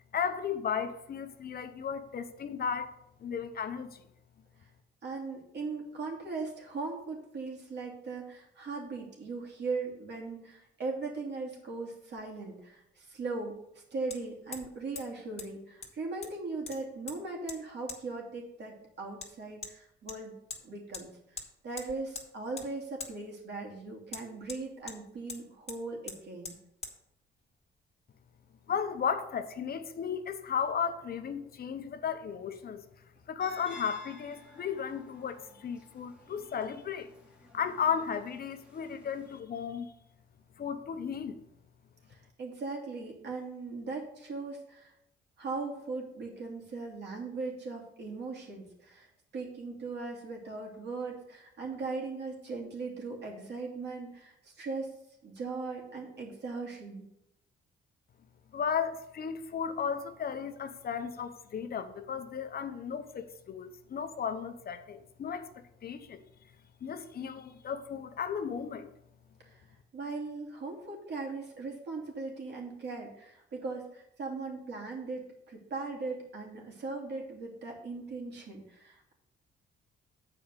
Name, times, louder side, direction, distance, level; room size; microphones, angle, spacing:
voice 1, 0.1-4.0 28.7-32.8 33.3-37.1 37.5-39.9 40.6-41.4 58.5-65.5 65.8-66.2 66.8-68.9, left 7 dB, 50° left, 0.8 m, -35 dB
voice 2, 5.0-20.3 20.6-21.1 21.6-26.5 42.1-44.9 45.4-55.0 55.2-57.1 69.5-69.6 69.9-79.1, right 3 dB, 60° right, 3.0 m, -39 dB
Hammer, 12.2-12.3 14.1-14.2 14.5-14.7 15.0-15.1 15.4-15.5 15.8-16.4 16.7-17.2 17.5-17.6 17.9-18.0 19.2-19.3 19.6-19.7 20.1-20.6 20.9-21.1 21.4-21.5 21.8-22.3 22.6-22.7 23.0-23.1 24.1-25.0 25.3-25.4 25.7-25.8 26.1-26.2 26.4-26.6 26.8-26.9, left 4 dB, 30° left, 2.0 m, -42 dB
sound 1, 33.4-39.4, left 2 dB, 5° right, 2.1 m, -55 dB
7.7 x 5.0 x 6.6 m
cardioid pair, 90°, 20 cm